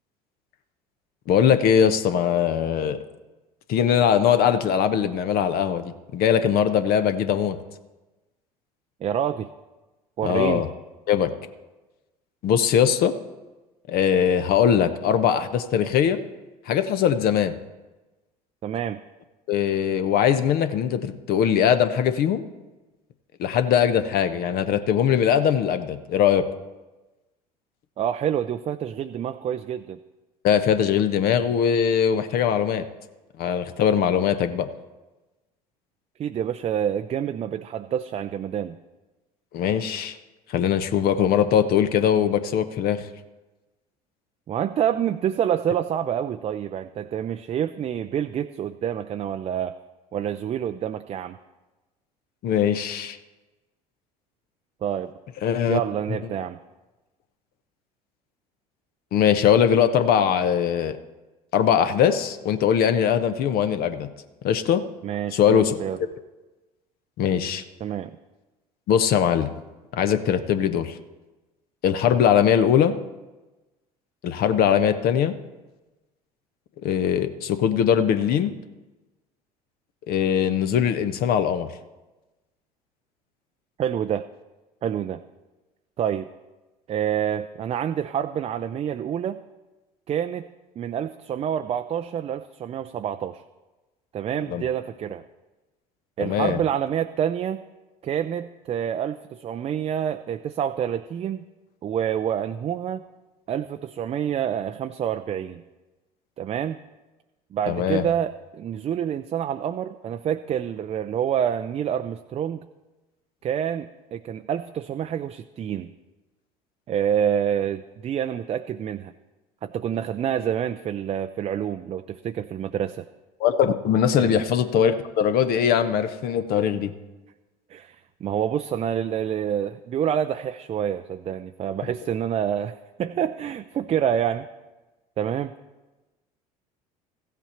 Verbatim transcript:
بقول لك ايه يا اسطى؟ ما تيجي نلعب- نقعد قعدة الالعاب اللي بنعملها على القهوة دي. جاي لك النهارده بلعبة جديدة موت. يا راجل، وريني. اه جابك. بص يا اسطى، آه هقول لك اربع احداث تاريخية، حاجات حصلت زمان. تمام. آه وعايز منك ان انت تر- تقول لي اقدم حاجة فيهم لحد اجدد حاجة، يعني هترتبهم لي من الاقدم للاجدد. ايه رأيك؟ اه، حلوه دي وفيها تشغيل دماغ كويس جدا. فيها فيها تشغيل دماغ و- ومحتاجة معلومات. هنختبر معلوماتك بقى. اكيد يا باشا، الجامد ما بيتحدثش عن جمدانه. ماشي. خلينا نشوف بقى، كل مرة تقعد تقول كده وبكسبك في الاخر. وانت يا ابني بتسأل اسئله صعبه قوي. طيب انت انت مش شايفني بيل جيتس قدامك انا ولا ولا زويل قدامك يا عم؟ ماشي. طيب، آه، يلا نبدأ يا عم. ماشي. هقول لك دلوقتي اربع آه، اربع احداث، وانت قول لي انهي الاقدم فيهم وانهي الاجدد. قشطه. ماشي، سؤال قشطة، وسؤال. يلا. ماشي. تمام. بص يا معلم، عايزك ترتب لي دول: الحرب العالميه الاولى، الحرب العالميه الثانيه، سقوط جدار برلين، آه، نزول الانسان على القمر. حلو ده، حلو ده. طيب، آه انا عندي الحرب العالميه الاولى كانت من ألف وتسعمية وأربعتاشر ل ألف وتسعمية وسبعتاشر. تمام، تمام. دي انا فاكرها. الحرب تمام. العالمية الثانية كانت آه، ألف وتسعمية وتسعة وتلاتين و- وأنهوها ألف وتسعمية وخمسة وأربعين. تمام. بعد تمام. كده نزول الإنسان على القمر، أنا فاكر اللي هو نيل أرمسترونج. كان كان ألف وتسعمية حاجة وستين. آه، دي أنا متأكد منها، حتى كنا خدناها زمان في ال- في العلوم لو تفتكر في المدرسة. وانت كنت من الناس اللي بيحفظوا التواريخ الدرجات دي؟ ايه يا عم، عرفت منين التواريخ دي؟ ما هو بص، انا ال- ال- بيقول عليا دحيح شويه صدقني، فبحس ان انا فاكرها يعني. تمام.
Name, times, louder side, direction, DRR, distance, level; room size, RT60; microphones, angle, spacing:
voice 1, 1.3-3.0 3.7-7.6 10.2-10.7 11.1-11.3 12.4-13.1 13.9-16.2 16.7-17.6 19.5-22.4 23.4-26.4 30.4-32.8 33.4-34.7 39.5-40.2 40.5-43.1 52.4-53.2 55.4-55.8 59.1-61.0 61.5-64.1 64.4-64.8 65.3-65.8 67.2-67.6 68.9-69.5 69.9-71.0 71.8-72.9 74.2-75.4 76.8-78.5 80.1-81.7 94.5-94.7 96.2-96.6 107.7-108.0 123.4-126.9, left 8 dB, 50° left, 10 dB, 0.8 m, -21 dB
voice 2, 9.0-9.5 10.2-10.6 18.6-19.0 28.0-30.0 36.2-38.8 44.5-49.7 50.1-51.4 54.8-55.1 55.7-56.6 65.0-66.0 67.8-68.2 83.8-84.3 84.8-85.2 86.0-86.3 86.9-89.4 90.1-90.5 90.8-93.4 94.1-95.2 96.2-97.6 98.0-101.4 101.8-103.0 103.5-105.6 106.4-106.8 107.5-112.6 113.4-115.9 116.9-119.1 119.6-123.0 124.1-124.4 127.7-128.0 128.2-134.5 135.2-135.5, right 9 dB, 30° right, 9 dB, 0.4 m, -27 dB
15.0 x 8.3 x 4.4 m, 1.1 s
hypercardioid pair, 65°, 20 cm